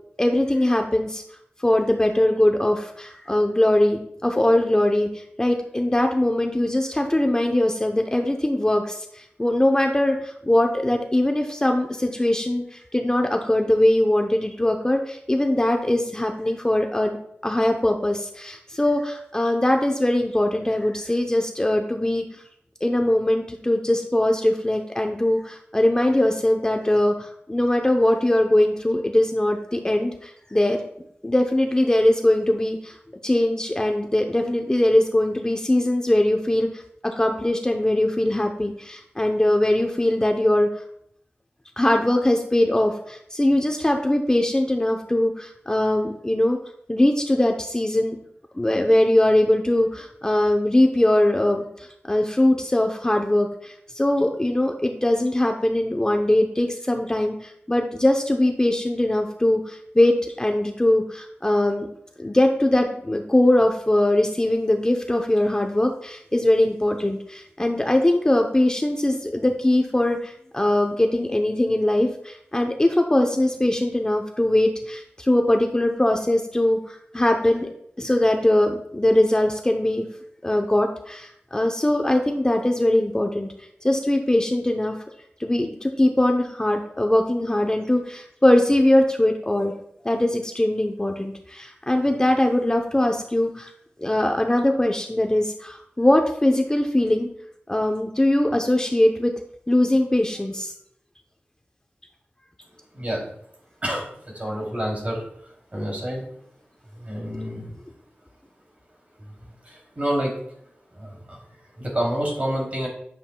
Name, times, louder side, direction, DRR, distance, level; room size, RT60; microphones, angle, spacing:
voice 1, 0.2-1.2 1.6-17.2 17.4-22.2 22.8-30.8 31.2-33.0 33.2-40.7 41.8-46.6 46.9-48.2 48.5-61.9 62.2-77.7 78.0-80.0 80.4-83.5 83.8-84.9 85.4-89.7 90.0-93.7 94.0-97.3 97.7-99.3 99.7-100.7, left 1 dB, 20° left, 3 dB, 0.7 m, -21 dB
voice 2, 102.9-103.3 103.8-106.2 106.9-107.8 109.2-110.4 110.9-112.9, equal, 35° right, -2 dB, 2.9 m, -29 dB
9.6 x 7.6 x 2.3 m, 0.70 s
wide cardioid pair, 70°, 4 cm